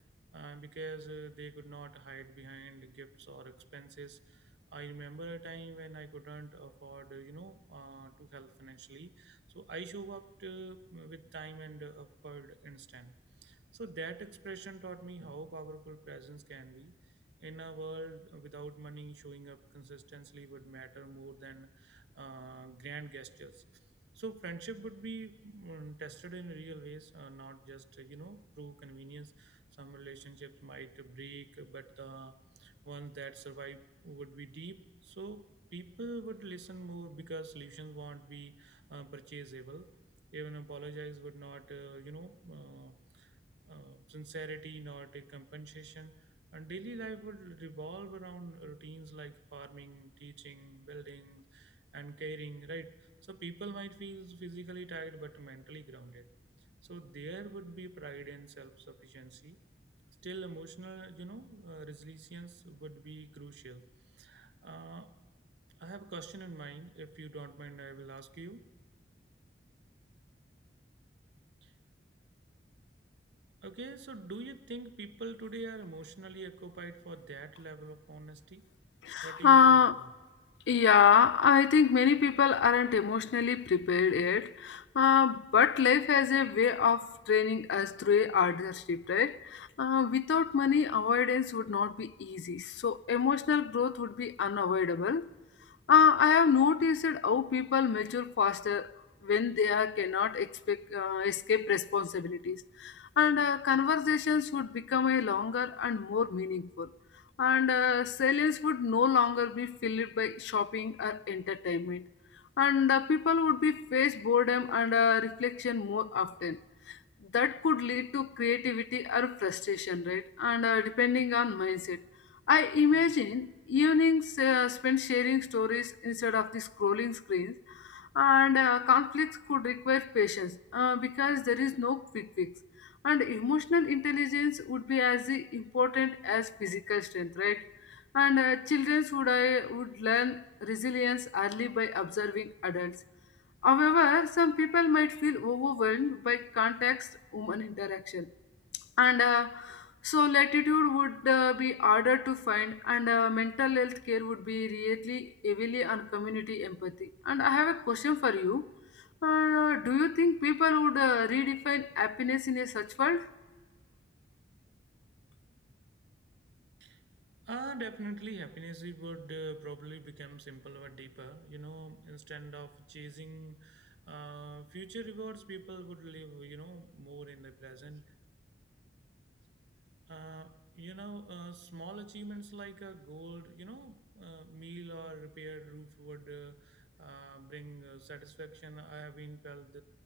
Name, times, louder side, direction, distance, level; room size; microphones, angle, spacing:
voice 1, 0.3-13.1 13.4-17.0 17.4-23.6 24.1-32.3 32.6-35.4 35.7-39.9 40.3-43.3 43.7-46.1 46.5-52.9 53.3-56.3 56.8-59.6 60.2-63.8 64.1-65.1 65.8-68.7 71.6-71.7 73.6-78.7 79.2-80.1 92.6-92.8 122.9-123.1 166.8-167.0 167.5-178.0 180.1-189.8, right 3 dB, 75° right, 0.7 m, -46 dB
voice 2, 79.0-80.0 80.7-95.3 95.9-98.9 99.2-106.9 107.4-112.0 112.6-116.6 116.9-122.0 122.5-132.5 133.0-137.6 138.1-143.0 143.6-148.3 149.0-158.7 159.2-163.3, left 6 dB, 85° left, 0.4 m, -27 dB
20.5 x 10.5 x 5.6 m
head